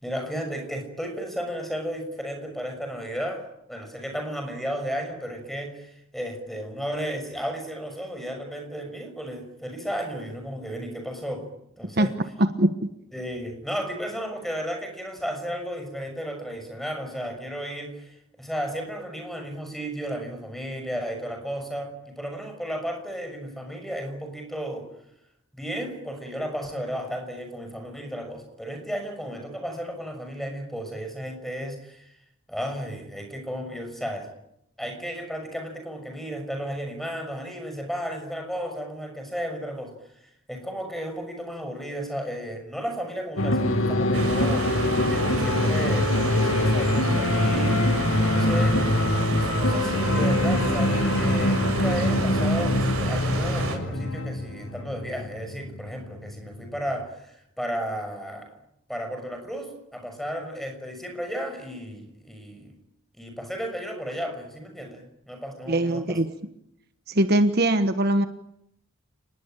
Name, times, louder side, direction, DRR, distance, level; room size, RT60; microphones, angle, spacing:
voice 1, 0.0-3.4 3.7-11.5 11.8-12.1 13.1-24.9 25.5-32.1 32.5-34.3 34.8-48.1 48.3-48.8 49.2-58.5 58.9-62.7 63.2-66.2, equal, ahead, 5 dB, 6.2 m, -34 dB
voice 2, 12.4-12.9 65.7-66.3 67.1-68.3, right 1 dB, 45° right, 9 dB, 1.2 m, -22 dB
sound 1, 43.4-57.0, left 1 dB, 75° left, 2.2 m, -24 dB
sound 2, 44.1-53.8, right 2 dB, 90° right, 7.4 m, -30 dB
30.0 x 20.0 x 9.0 m, 0.79 s
head